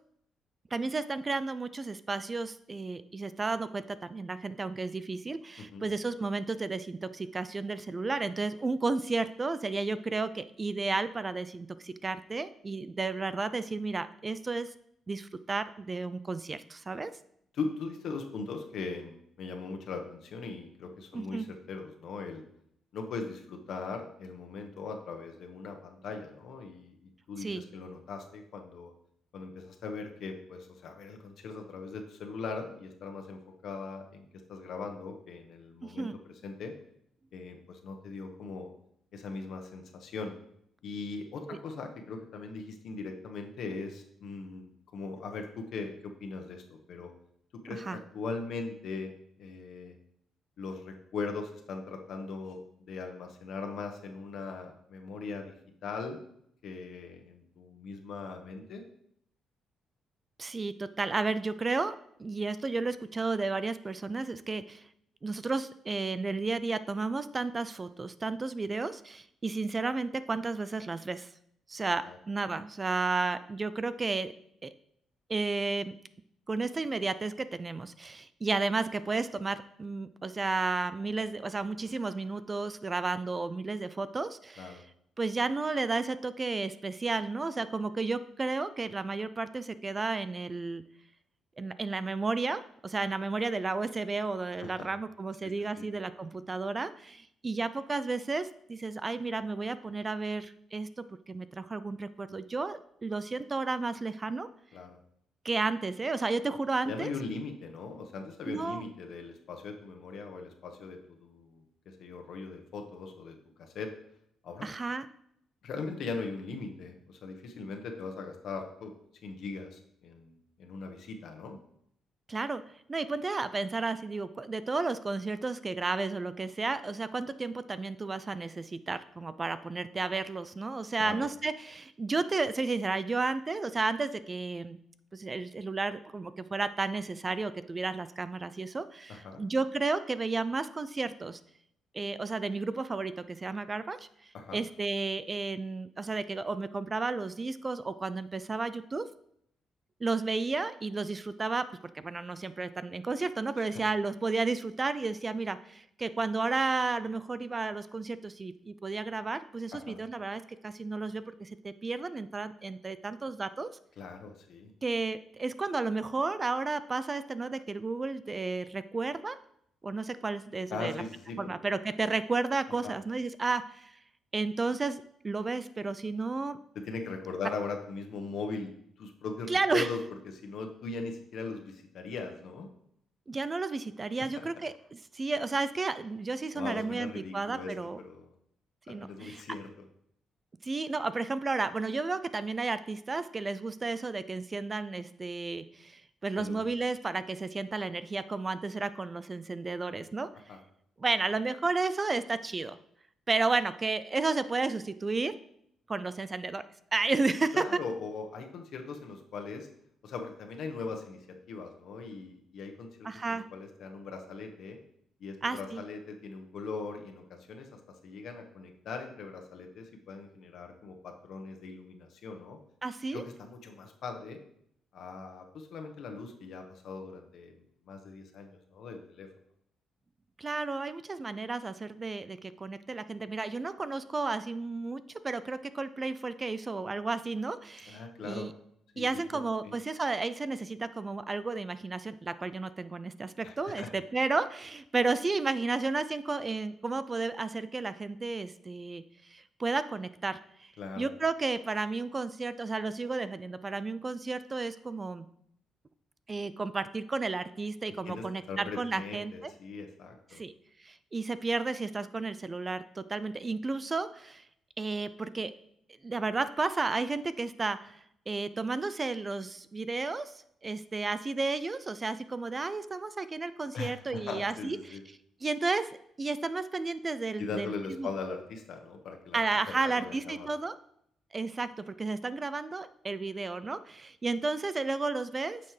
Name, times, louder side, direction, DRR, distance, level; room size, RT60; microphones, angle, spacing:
voice 1, 0.7-14.7 15.1-17.1 21.1-21.5 27.4-27.6 35.8-36.1 41.5-41.6 47.7-48.0 60.4-64.8 65.2-71.3 71.7-74.3 74.6-74.7 75.3-76.0 76.5-84.8 85.2-90.8 91.6-104.5 105.4-107.1 108.5-108.8 114.6-115.1 122.3-122.6 122.9-134.8 135.1-141.4 141.9-144.0 144.5-149.1 150.0-151.7 151.9-163.7 164.8-169.4 169.8-171.0 171.4-173.9 174.3-176.6 179.5-179.9 183.3-188.0 188.9-189.4 190.6-200.3 201.0-202.8 203.3-205.3 205.9-206.6 206.9-207.8 213.0-213.4 215.4-215.8 222.8-223.2 230.4-238.5 239.0-249.0 249.3-250.7 251.0-255.3 256.3-259.5 260.3-260.5 260.8-264.4 264.8-265.5 266.0-268.0 268.3-270.3 270.6-275.0 275.4-275.9 276.2-277.7 278.0-278.1 279.3-280.7 281.3-285.6, right 3 dB, 30° right, 14 dB, 0.4 m, -32 dB
voice 2, 17.5-22.4 22.9-27.0 27.3-28.9 29.3-36.7 37.3-38.7 39.1-40.3 40.8-47.1 47.6-49.9 50.6-55.5 55.8-56.2 56.6-58.8 72.0-72.2 84.6-84.8 94.6-94.9 95.8-95.9 104.7-105.0 106.8-113.9 114.4-114.7 115.6-118.9 119.2-121.6 131.0-131.2 139.1-139.4 144.3-144.6 153.6-153.7 159.7-160.0 164.0-164.7 170.7-171.5 172.8-172.9 176.8-178.7 179.0-180.0 180.2-182.7 186.5-188.2 188.9-189.7 196.4-196.6 200.5-200.6 207.5-209.7 210.0-214.8 215.2-222.6 223.1-224.4 224.9-229.3 237.9-238.5 238.9-239.7 243.4-243.9 250.8-251.0 258.0-260.4 273.7-275.0 277.4-279.4 279.8-280.5, left 4 dB, 70° left, 4 dB, 1.2 m, -40 dB
9.1 x 6.6 x 3.3 m, 0.71 s
cardioid pair, 90°, 0 cm